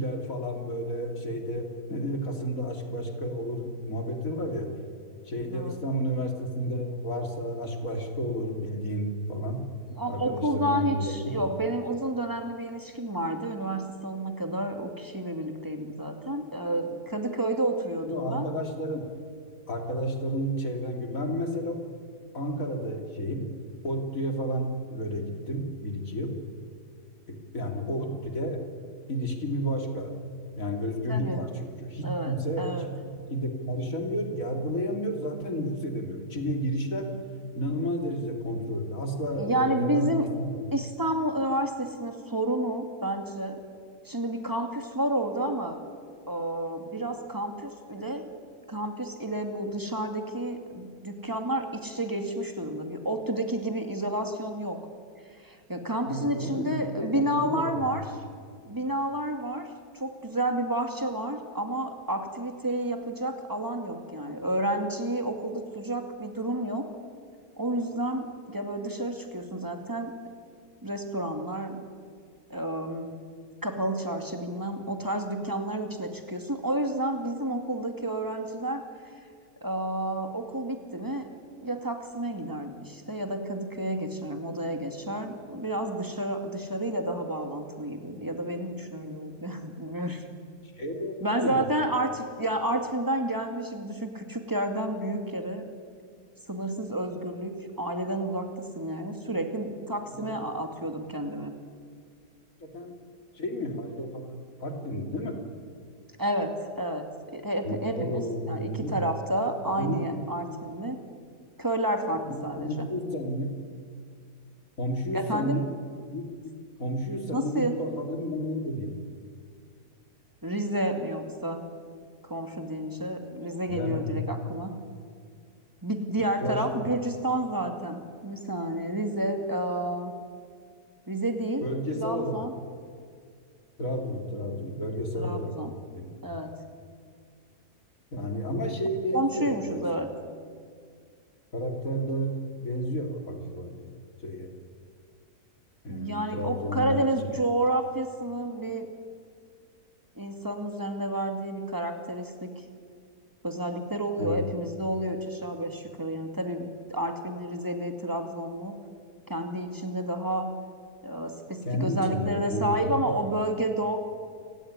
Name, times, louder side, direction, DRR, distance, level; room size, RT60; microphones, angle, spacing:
voice 1, 0.0-4.7 5.3-9.6 10.1-11.3 18.1-19.1 19.7-21.8 22.3-23.5 23.8-26.3 27.3-28.6 29.1-30.1 30.6-37.1 37.5-40.7 56.0-58.0 90.8-91.7 100.1-100.4 102.6-103.0 103.3-105.4 107.6-108.9 109.8-110.6 112.2-113.5 114.8-115.6 116.1-116.5 116.8-118.9 123.7-124.3 126.4-126.8 131.6-132.3 133.8-135.5 136.0-136.1 138.1-139.8 141.5-143.8 144.2-144.5 145.8-147.3 154.2-154.4 161.6-162.8, equal, 50° left, 4 dB, 3.3 m, -31 dB
voice 2, 5.5-5.8 9.9-18.5 31.1-31.4 32.0-32.9 39.3-40.3 40.7-43.6 44.0-45.8 46.3-48.3 48.7-54.8 55.4-58.0 58.6-59.7 59.9-66.9 67.6-70.1 70.8-71.8 72.5-73.2 73.6-78.9 79.6-81.3 81.6-90.2 91.2-95.6 96.5-101.5 106.2-111.0 111.6-112.9 115.1-115.6 117.3-117.8 120.4-121.6 122.2-124.8 125.8-130.1 131.1-131.7 132.0-132.5 135.2-135.8 136.2-136.6 139.1-140.1 145.9-148.9 150.2-152.5 153.4-158.8 159.3-160.5 161.0-164.0, right 1 dB, 10° right, 5 dB, 2.3 m, -30 dB
29.0 x 17.0 x 9.9 m, 2.1 s
omnidirectional pair, 1.8 m